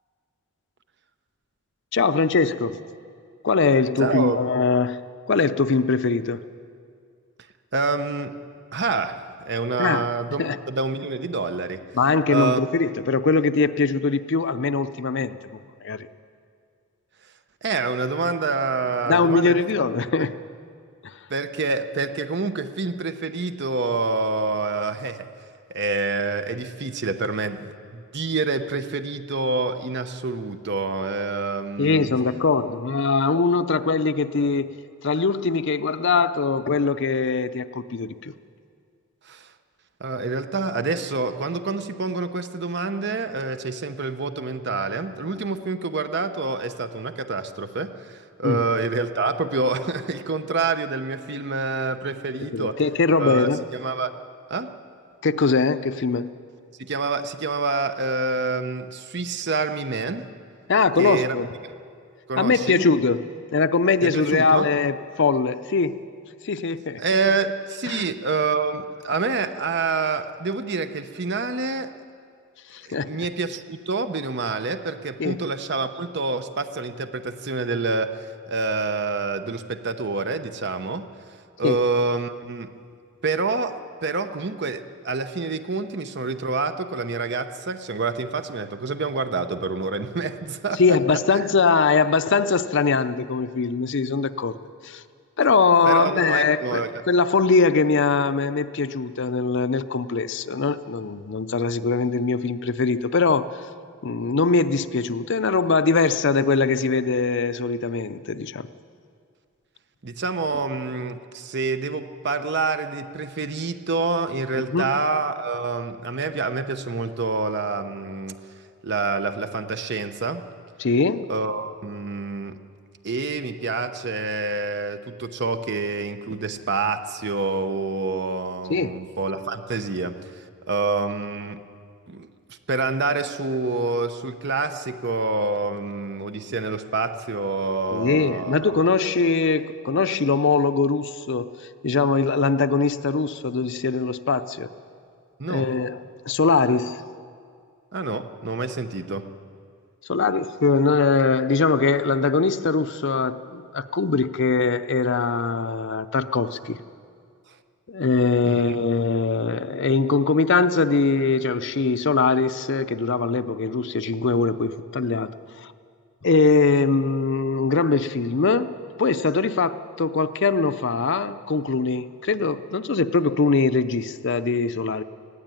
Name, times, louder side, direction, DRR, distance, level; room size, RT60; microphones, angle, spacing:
voice 1, 1.9-2.8 3.4-5.0 5.3-6.4 9.8-10.1 10.4-10.6 11.9-15.4 15.8-16.1 19.1-20.4 21.0-21.1 31.8-34.8 35.0-38.3 48.4-48.6 52.5-53.6 55.2-56.3 60.7-61.5 62.4-66.0 66.4-67.0 67.9-68.1 72.7-73.3 75.2-75.4 81.6-81.8 90.8-94.6 94.8-95.0 95.4-103.6 104.0-108.7 114.7-114.9 120.8-121.3 128.7-129.0 137.9-141.5 141.8-144.7 145.5-146.0 146.3-147.0 150.1-156.8 157.9-165.3 165.6-165.7 166.2-168.7 169.0-175.0, left 4 dB, 60° left, 13 dB, 0.6 m, -21 dB
voice 2, 4.0-4.4 7.7-8.4 8.7-11.8 12.3-12.6 17.6-19.6 20.2-20.3 21.3-25.3 25.7-32.1 39.3-39.5 40.0-52.8 53.2-53.5 53.8-54.2 54.5-54.7 56.8-60.3 61.0-61.3 62.3-62.8 64.0-64.7 67.0-71.9 72.9-81.1 81.6-82.7 83.2-91.4 95.8-97.0 110.0-118.4 118.8-120.5 121.3-122.5 123.0-131.6 132.1-138.8 145.4-145.7 147.9-149.3 158.4-158.6, right 3 dB, 55° right, 10 dB, 0.9 m, -27 dB
19.5 x 15.0 x 9.1 m, 2.2 s
head